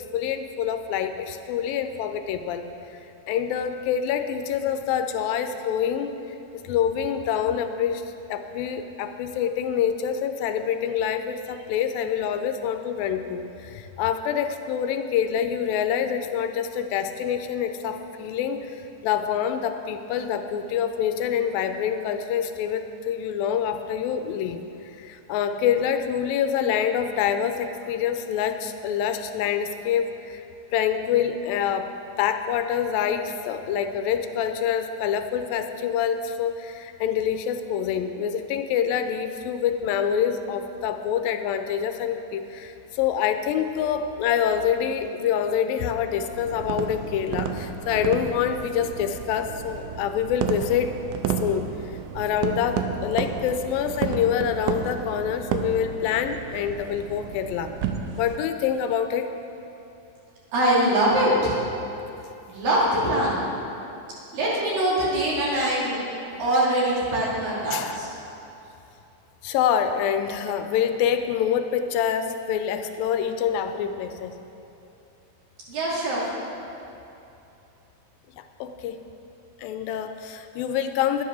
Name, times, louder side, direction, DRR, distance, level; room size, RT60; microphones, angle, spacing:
voice 1, 0.0-2.7 3.3-6.2 6.6-8.0 8.3-24.6 25.0-30.4 30.7-31.9 32.2-50.9 51.2-51.7 52.1-57.7 58.2-59.3 67.7-68.0 69.4-74.3 78.4-79.0 79.6-81.2, left 8 dB, 80° left, 8 dB, 2.3 m, -26 dB
sound 1, 46.3-58.4, right 8 dB, 90° right, 2.4 m, -32 dB
voice 2, 60.5-61.6 62.5-63.4 64.3-66.0 66.4-68.1 75.7-76.3, right 1 dB, 70° right, -6 dB, 4.4 m, -23 dB
12.0 x 9.9 x 6.2 m, 2.8 s
omnidirectional pair, 4.1 m